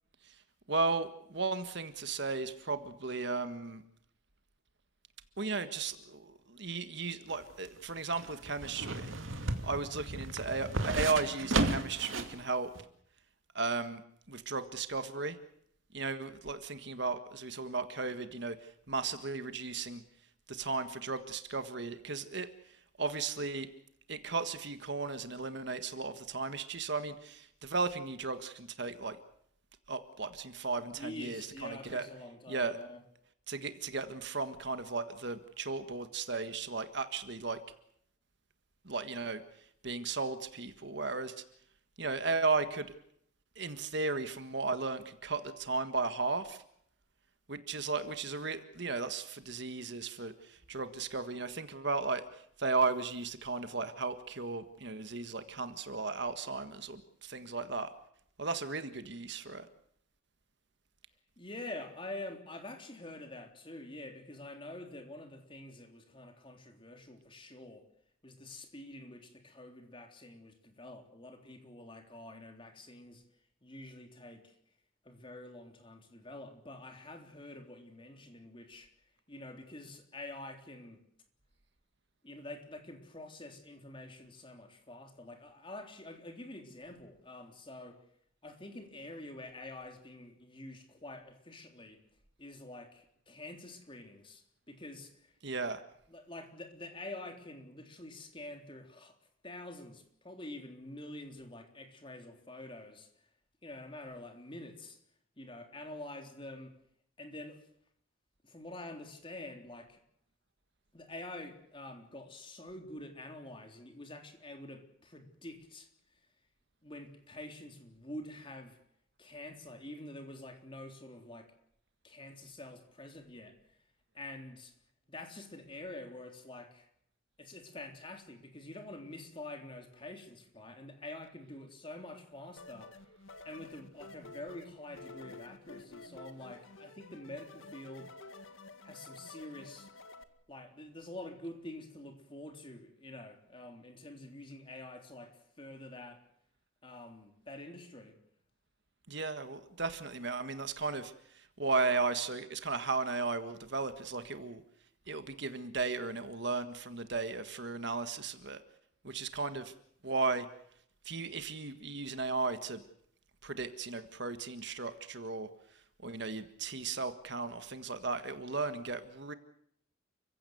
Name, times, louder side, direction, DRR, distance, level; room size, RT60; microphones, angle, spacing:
voice 1, 0.7-3.8 5.4-9.1 9.6-12.7 13.6-14.0 14.3-15.4 15.9-20.0 20.5-22.5 23.0-23.7 24.1-29.2 29.9-32.1 32.5-32.8 33.5-37.6 38.9-39.4 39.8-41.3 42.0-43.0 43.6-46.6 47.5-57.9 58.4-59.7 95.4-95.8 149.1-154.6 155.1-158.6 159.0-159.7 160.0-160.5 161.1-162.8 163.4-165.5 166.0-169.3, right 4 dB, 60° right, 10 dB, 1.7 m, -35 dB
sound 1, 7.3-12.4 12.8-12.9, right 2 dB, 75° right, 2.4 m, -34 dB
voice 2, 30.8-33.0 61.4-67.9 68.2-73.2 73.6-74.6 75.0-78.9 79.3-81.0 82.2-88.0 88.4-92.0 92.4-95.3 96.1-99.2 99.4-103.1 103.6-105.0 105.4-106.8 107.2-107.6 108.4-110.0 110.9-116.2 116.8-118.8 119.2-121.5 122.0-123.8 124.1-124.7 125.1-126.9 127.4-133.0 133.4-138.1 138.8-139.9 140.5-146.2 146.8-148.2, left 1 dB, 25° left, 5 dB, 3.6 m, -47 dB
sound 2, 132.6-140.2, left 3 dB, 80° left, 2.0 m, -51 dB
30.0 x 16.0 x 7.9 m, 0.69 s
head